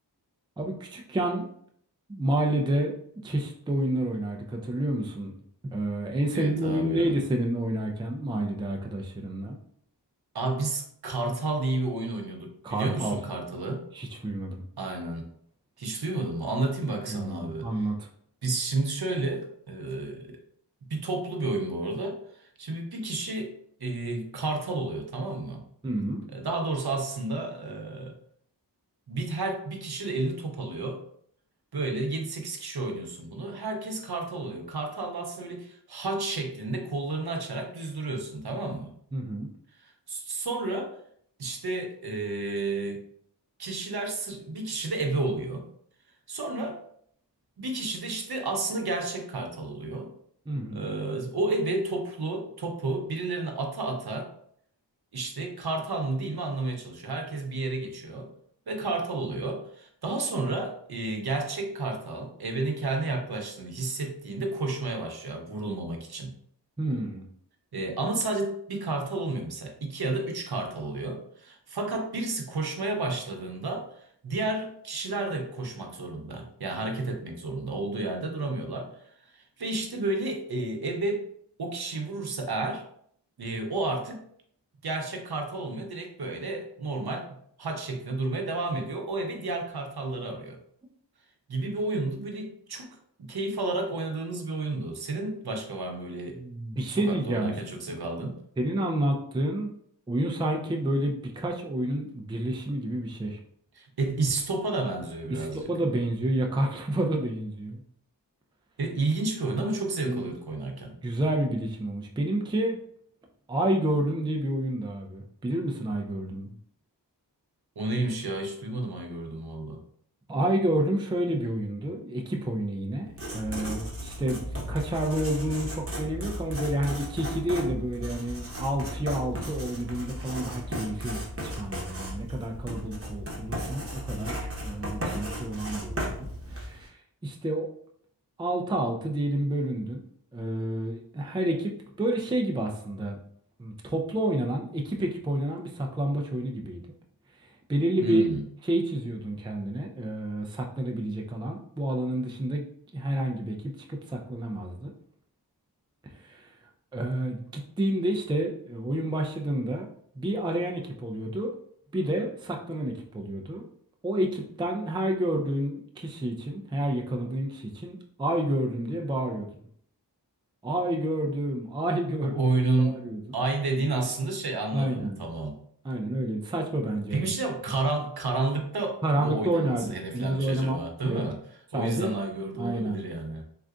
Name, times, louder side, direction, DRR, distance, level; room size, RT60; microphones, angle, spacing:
voice 1, 0.6-1.5 2.1-2.9 3.2-5.3 5.6-9.6 12.6-13.2 13.9-14.6 17.1-18.1 25.8-26.2 39.1-39.5 50.5-50.9 66.8-67.3 96.4-97.5 98.6-99.7 100.1-103.4 105.3-107.8 110.0-110.2 111.0-112.8 113.5-116.5 120.3-137.7 138.4-140.0 140.3-143.2 143.6-146.8 147.4-148.2 148.6-152.6 152.9-154.9 156.0-156.5 156.9-159.9 160.2-161.5 161.9-163.6 164.0-169.5 170.6-172.4 172.8-173.2 174.7-175.2 175.8-177.3 179.0-181.3 181.7-182.1 182.6-183.0, right 1 dB, 10° right, 1 dB, 0.4 m, -29 dB
voice 2, 6.3-7.1 10.3-13.8 14.8-15.3 15.8-17.7 18.4-20.4 20.9-25.6 26.3-28.1 29.1-31.0 31.7-38.9 39.8-41.0 41.4-43.0 43.6-45.7 46.3-46.8 47.6-50.1 50.7-54.3 55.1-58.3 58.7-66.3 67.7-78.9 79.3-81.3 81.6-82.8 83.4-84.2 84.8-90.6 91.5-96.4 96.9-98.4 103.7-105.7 108.8-111.0 117.8-119.8 148.0-148.4 172.2-175.6 177.1-181.4 181.7-183.4, right 2 dB, 60° right, 3 dB, 0.6 m, -31 dB
Writing, 123.0-136.9, equal, 30° right, 0.9 m, -35 dB
3.6 x 2.4 x 2.3 m, 0.65 s
wide cardioid pair, 40°, 44 cm